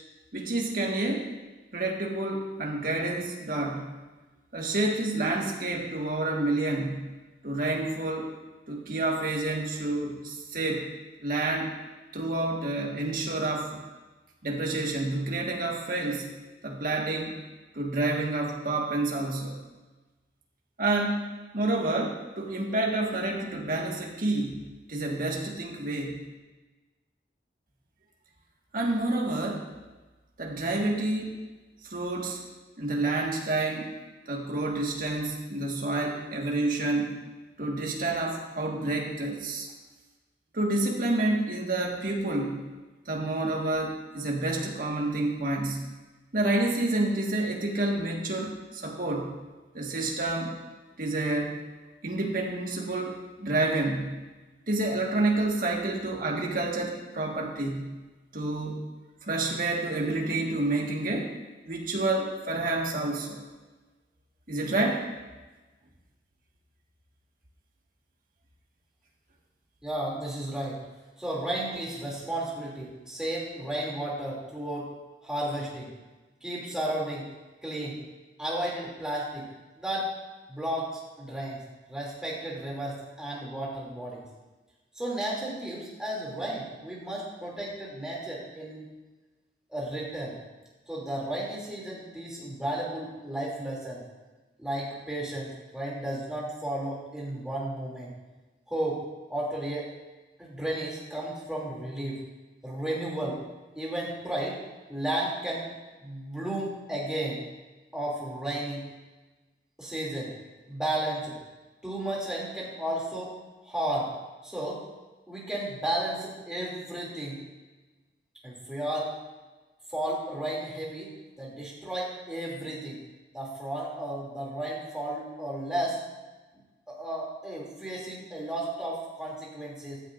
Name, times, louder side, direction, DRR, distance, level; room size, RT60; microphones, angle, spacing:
voice 1, 0.3-1.3 1.7-3.9 4.5-7.1 7.4-8.3 8.7-10.9 11.2-11.7 12.1-13.8 14.4-16.3 16.6-17.4 17.7-19.6 20.8-21.3 21.5-24.6 24.9-26.2 28.7-29.7 30.4-31.4 31.8-32.4 32.8-33.9 34.3-37.2 37.6-39.7 40.5-42.6 43.0-45.9 46.3-49.3 49.7-50.6 51.0-51.6 52.0-54.2 54.7-57.9 58.3-58.8 59.2-61.3 61.6-63.4 64.5-65.0, right 2 dB, 50° right, -1 dB, 1.7 m, -29 dB
voice 2, 69.8-70.8 71.2-74.9 75.2-75.9 76.4-77.3 77.6-78.0 78.4-79.5 79.7-80.1 80.5-80.9 81.2-81.6 81.9-84.2 84.9-88.9 89.7-90.4 90.9-94.0 94.6-98.1 98.7-99.0 99.3-99.9 100.4-102.2 102.6-103.4 103.7-104.6 104.9-105.7 106.0-107.4 107.9-108.9 109.8-110.3 110.7-111.4 111.8-113.3 113.6-114.1 114.4-114.8 115.3-117.4 118.4-119.1 119.9-121.1 121.4-123.0 123.3-126.0 126.9-130.0, right 1 dB, 5° right, -5 dB, 2.8 m, -33 dB
14.0 x 10.0 x 2.6 m, 1.2 s
head